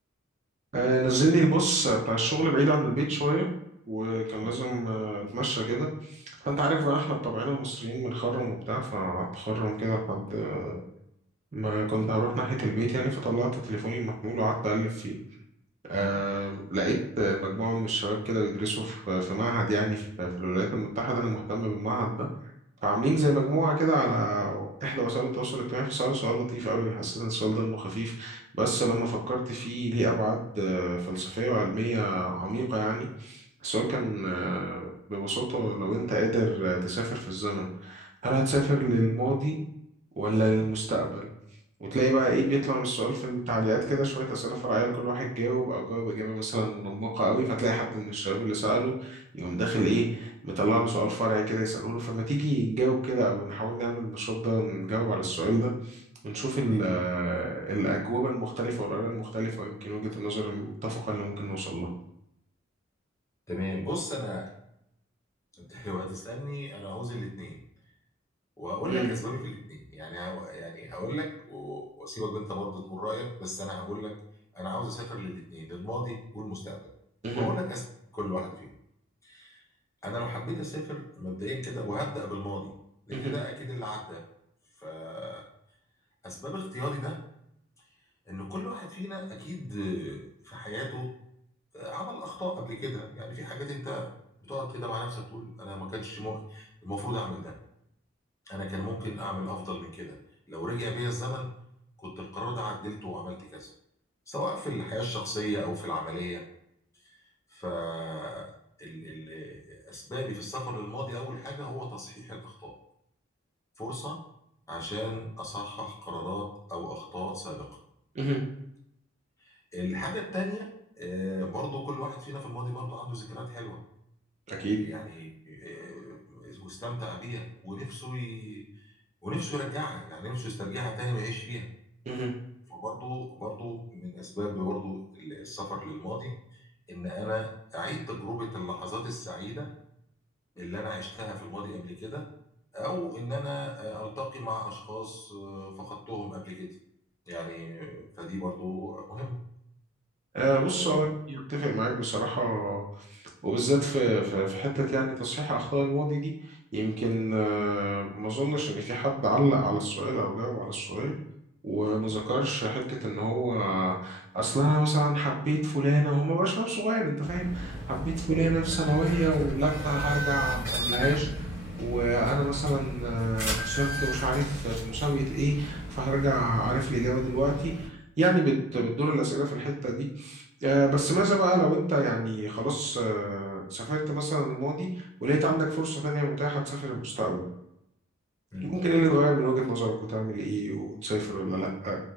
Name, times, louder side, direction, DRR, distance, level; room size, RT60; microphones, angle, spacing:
voice 1, 0.7-3.5 3.9-10.8 11.5-15.2 15.9-22.3 22.8-39.6 40.2-41.3 41.8-61.9 68.8-69.1 77.2-77.5 83.1-83.3 118.2-118.4 124.5-124.8 132.1-132.3 150.3-161.1 161.6-171.5 171.8-187.5 188.7-192.0, right 1 dB, 35° right, 0 dB, 0.4 m, -28 dB
voice 2, 63.5-64.5 65.6-67.6 68.6-74.1 74.5-76.9 77.3-77.8 78.1-78.7 79.2-79.6 80.0-82.7 83.1-84.2 84.8-85.5 86.2-87.2 88.3-91.1 91.7-94.1 94.4-97.5 98.5-100.2 100.5-101.6 102.0-103.7 104.3-106.4 107.1-107.2 107.5-108.5 108.8-112.7 113.8-114.2 114.7-117.7 119.4-120.7 121.0-123.8 124.8-128.6 129.2-131.7 132.7-139.7 140.6-142.3 142.7-146.7 147.3-149.4 150.5-151.0 162.0-162.1 168.4-168.5 178.7-178.8 188.5-189.0, left 1 dB, 15° left, -3 dB, 0.6 m, -36 dB
sound 1, 167.3-177.9, equal, 15° right, 0.9 m, -34 dB
3.2 x 2.3 x 2.3 m, 0.75 s
head